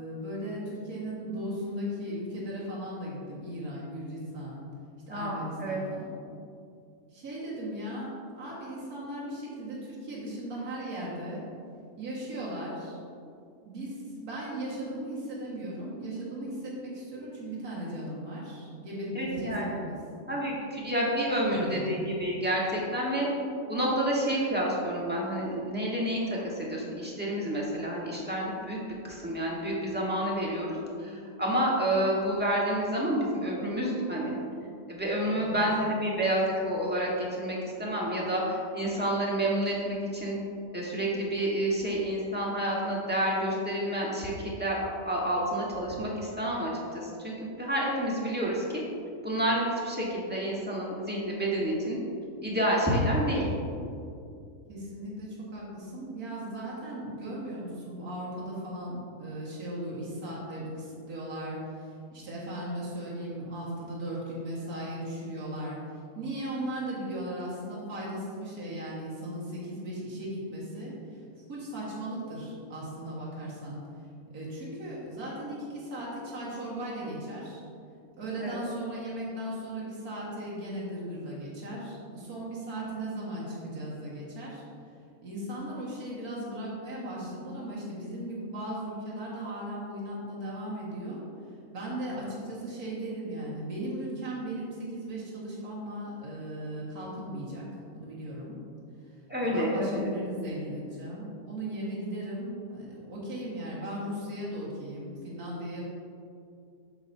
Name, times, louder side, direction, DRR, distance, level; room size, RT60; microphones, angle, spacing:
voice 1, 0.0-4.6 5.1-6.2 7.1-11.4 12.0-13.0 13.6-20.0 21.5-21.9 35.3-35.6 54.7-65.8 66.2-71.2 71.5-73.8 74.3-77.6 78.2-84.6 85.2-91.2 91.7-97.7 97.9-98.6 99.4-105.8, right 1 dB, 85° right, -6 dB, 2.1 m, -37 dB
voice 2, 5.1-5.8 19.1-19.8 20.3-23.3 23.7-28.8 29.1-34.3 34.9-40.3 40.7-44.3 44.6-44.8 45.0-48.8 49.2-52.0 52.4-53.5 78.4-78.6 99.3-100.1, right 1 dB, 5° right, -5 dB, 1.3 m, -29 dB
8.7 x 7.3 x 2.7 m, 2.5 s
omnidirectional pair, 1.5 m